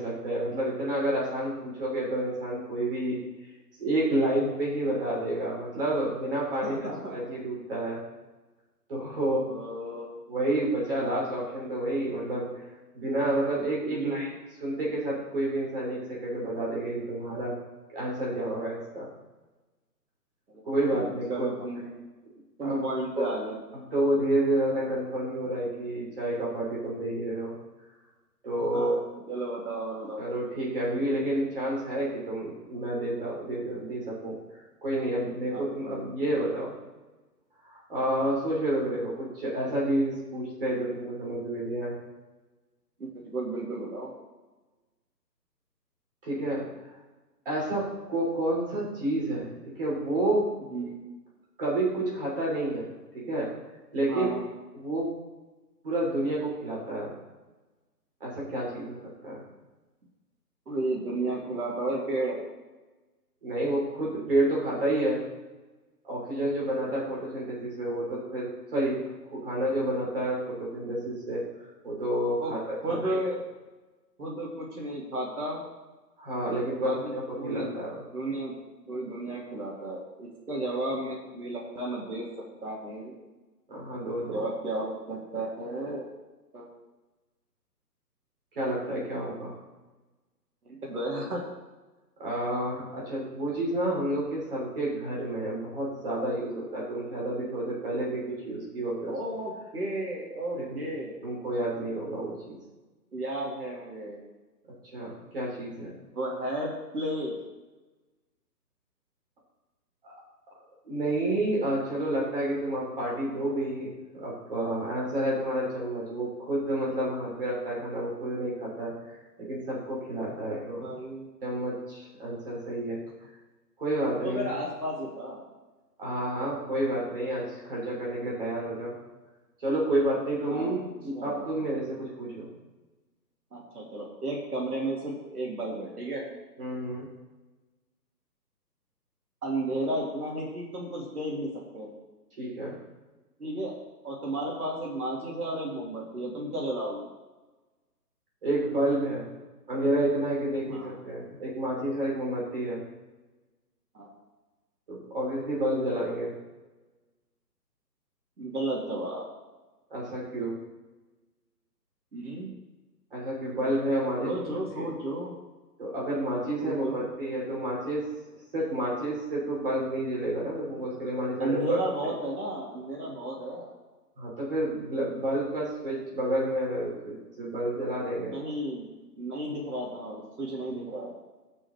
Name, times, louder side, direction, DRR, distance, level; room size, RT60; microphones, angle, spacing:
voice 1, 0.0-3.2 3.8-8.0 8.9-9.4 10.3-12.6 12.9-14.3 14.6-17.6 17.9-19.1 20.6-21.5 22.6-22.8 23.2-23.3 23.7-27.5 28.4-29.0 30.2-34.4 34.8-36.7 37.7-42.0 46.2-46.6 47.4-50.5 51.6-52.9 53.1-53.5 53.9-54.3 54.7-55.1 55.8-57.1 58.2-59.4 63.4-65.2 66.0-69.0 69.3-73.2 76.2-78.0 83.7-84.4 88.5-89.5 92.2-99.1 100.5-100.8 101.2-102.6 104.9-106.0 110.8-121.0 121.4-123.0 123.8-124.5 126.0-129.0 129.6-130.8 131.0-132.5 136.6-137.1 142.4-142.8 148.4-149.2 149.7-152.8 154.9-156.3 159.9-160.6 163.1-164.9 165.8-168.0 168.5-171.8 172.0-172.1 174.2-178.4, right 1 dB, 35° right, -4 dB, 3.3 m, -30 dB
voice 2, 6.6-7.2 9.2-10.1 13.9-14.3 20.5-21.8 22.6-23.6 28.7-30.2 35.5-36.1 37.9-38.0 43.0-44.1 50.7-51.0 54.1-54.5 60.7-62.4 72.4-72.5 72.8-73.4 74.2-75.6 76.8-77.9 78.1-78.5 78.9-82.3 82.6-83.1 84.2-86.1 86.5-86.7 90.6-91.4 99.1-101.2 103.1-104.2 106.1-107.3 120.4-121.3 124.1-125.4 130.5-130.8 131.1-131.6 133.5-136.2 139.4-141.9 143.4-143.7 144.0-147.1 150.7-151.0 153.9-154.1 158.4-159.3 162.1-162.5 164.2-165.3 166.6-167.0 171.4-173.7 178.1-178.9 179.1-181.1, right 1 dB, 60° right, -3 dB, 2.7 m, -33 dB
16.5 x 6.2 x 3.2 m, 1.2 s
hypercardioid pair, 175°, 50 cm